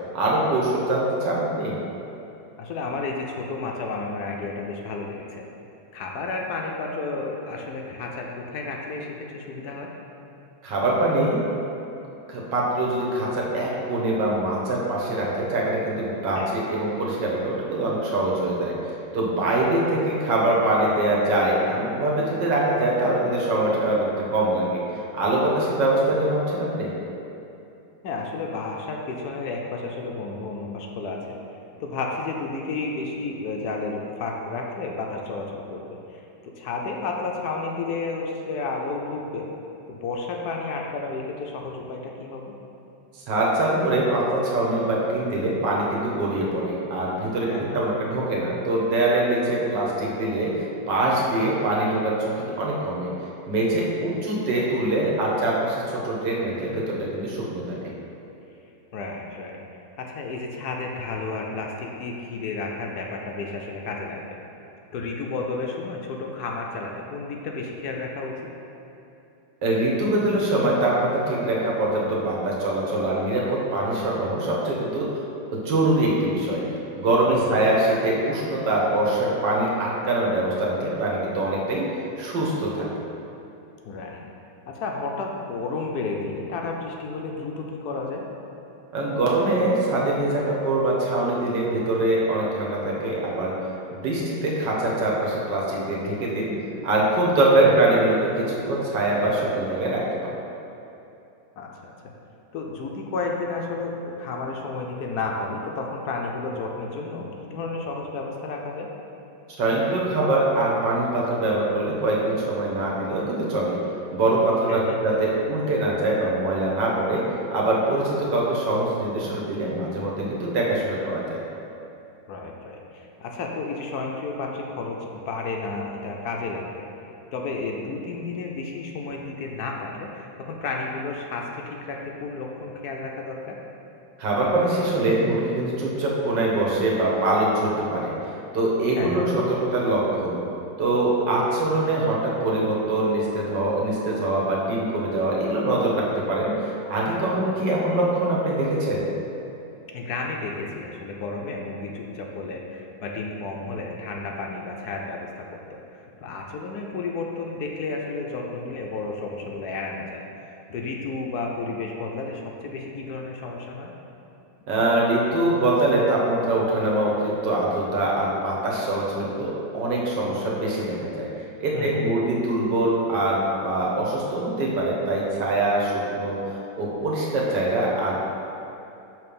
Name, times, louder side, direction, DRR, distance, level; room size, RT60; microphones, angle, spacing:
voice 1, 0.1-1.8 10.6-11.4 12.3-18.7 19.1-24.8 25.1-26.9 43.3-50.5 50.9-53.1 53.5-57.9 69.6-75.1 75.5-76.6 77.0-81.9 82.2-82.9 88.9-93.6 93.9-96.5 96.8-100.0 109.6-113.8 114.1-117.3 117.5-121.4 134.2-138.1 138.5-140.4 140.8-149.1 164.7-171.3 171.6-178.3, right 2 dB, 90° right, -3 dB, 1.6 m, -23 dB
voice 2, 2.6-5.4 5.9-9.9 16.4-16.6 28.0-31.3 31.8-39.5 39.9-42.5 47.5-47.8 58.9-59.6 60.0-64.2 64.9-68.5 77.3-77.6 83.8-84.2 84.7-88.2 97.6-97.9 101.6-101.9 102.5-108.9 114.7-115.0 122.3-126.9 127.3-133.6 139.0-139.3 149.9-155.8 156.2-160.2 160.7-163.9 171.7-172.1, left 3 dB, 75° left, 0 dB, 1.1 m, -32 dB
5.9 x 3.2 x 5.1 m, 2.7 s
omnidirectional pair, 1.8 m